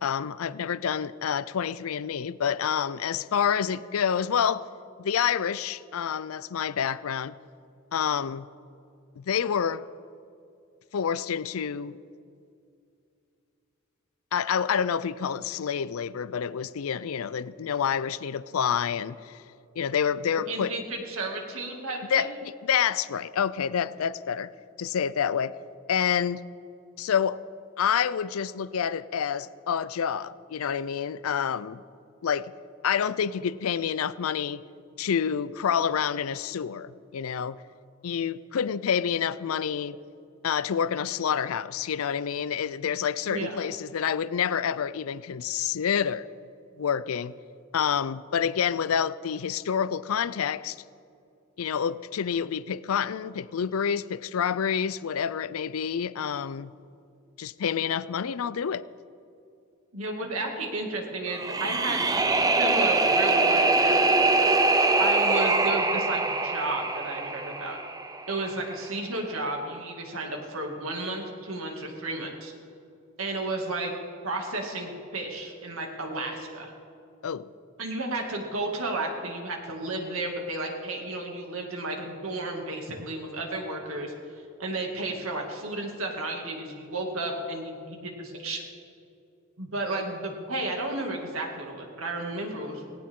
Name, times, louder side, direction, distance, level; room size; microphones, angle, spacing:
voice 1, 0.0-4.7 5.0-7.3 7.9-8.5 9.2-9.9 10.9-12.0 14.3-19.4 19.8-20.7 22.1-24.5 24.8-25.6 25.9-26.4 27.0-27.4 27.8-31.8 32.2-32.5 32.8-34.6 35.0-37.6 38.0-40.0 40.4-46.3 46.8-47.3 47.7-50.8 51.6-56.7 57.4-58.9 77.2-77.5, left 7 dB, 85° left, 0.5 m, -28 dB
voice 2, 20.5-22.3 43.3-43.6 59.9-64.5 65.0-67.8 68.3-72.5 73.2-73.9 74.2-76.7 77.8-84.1 84.6-88.6 89.6-92.9, right 2 dB, 75° right, 2.4 m, -33 dB
sound 1, 61.3-68.4, right 3 dB, 20° right, 0.6 m, -23 dB
18.0 x 17.5 x 3.7 m
head